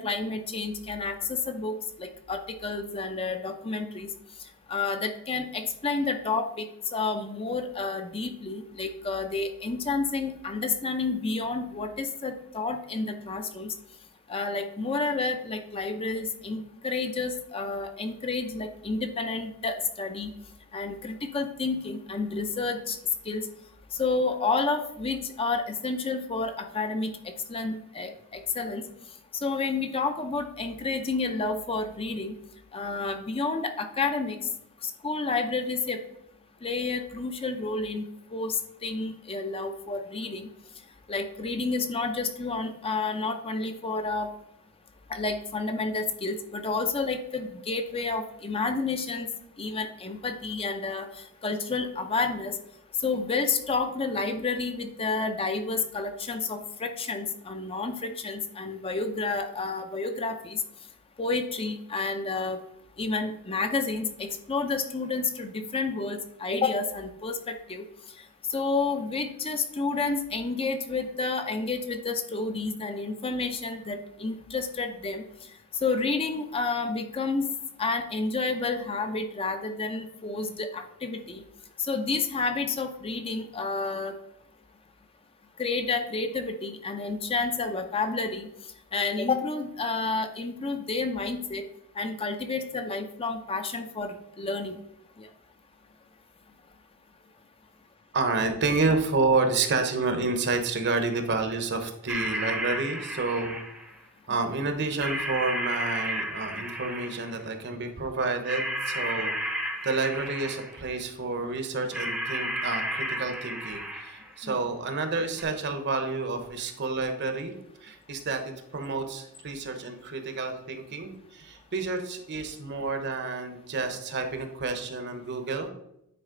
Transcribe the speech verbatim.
climate change can access the books like articles and uh, documentaries uh, that can explain the topics uh, more uh, deeply, like uh, they enhancing understanding beyond what is the thought in the classrooms. Uh, like moreover, like libraries encourages uh, encourage like independent study and critical thinking and research skills, so all of which are essential for academic excellence excellence. So when we talk about encouraging a love for reading uh, beyond academics, school libraries a- play a crucial role in fostering a love for reading. Like reading is not just to on uh, not only for uh, like fundamental skills, but also like the gateway of imaginations, even empathy and uh, cultural awareness. So well stocked library with uh, diverse collections of frictions and non-frictions and biogra- uh, biographies, poetry and uh, even magazines explore the students to different worlds, ideas and perspective, so which uh, students engage with the engage with the stories and information that interested them. So reading uh, becomes an enjoyable habit rather than forced activity. So these habits of reading uh, create a creativity and enhance a vocabulary and improve uh, improve their mindset and cultivates a lifelong passion for learning. Yeah. All right, thank you for discussing your insights regarding the values of the library. So, um, in addition for my uh, information that I can be provided, so the library is a place for research and think, uh, critical thinking. So, another essential value of a school library is that it promotes research and critical thinking. Research is more than just typing a question on Google.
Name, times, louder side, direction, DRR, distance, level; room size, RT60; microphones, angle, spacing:
voice 1, 0.0-4.1 4.7-13.7 14.3-20.3 20.7-23.0 23.3-23.5 24.0-27.1 27.5-28.8 29.4-32.3 32.7-34.4 34.8-36.0 36.6-38.0 38.3-38.5 38.8-40.5 41.1-44.3 45.1-49.3 49.6-51.1 51.4-52.5 53.0-60.6 61.2-62.6 63.0-67.8 68.5-75.2 75.8-77.5 77.8-81.4 81.9-84.1 85.6-88.5 88.9-91.6 92.0-94.1 94.4-94.7 104.3-104.4 114.4-114.5, left 3 dB, 25° left, 7 dB, 0.6 m, -30 dB
voice 2, 98.1-103.6 104.3-109.3 109.8-117.5 117.8-125.7, right 3 dB, 50° right, 7 dB, 0.9 m, -29 dB
sound 1, 102.1-104.0 105.0-107.4 108.4-110.9 111.9-114.3 115.4-115.5, equal, 5° right, 0.8 m, -33 dB
9.3 x 4.2 x 3.8 m, 0.78 s
head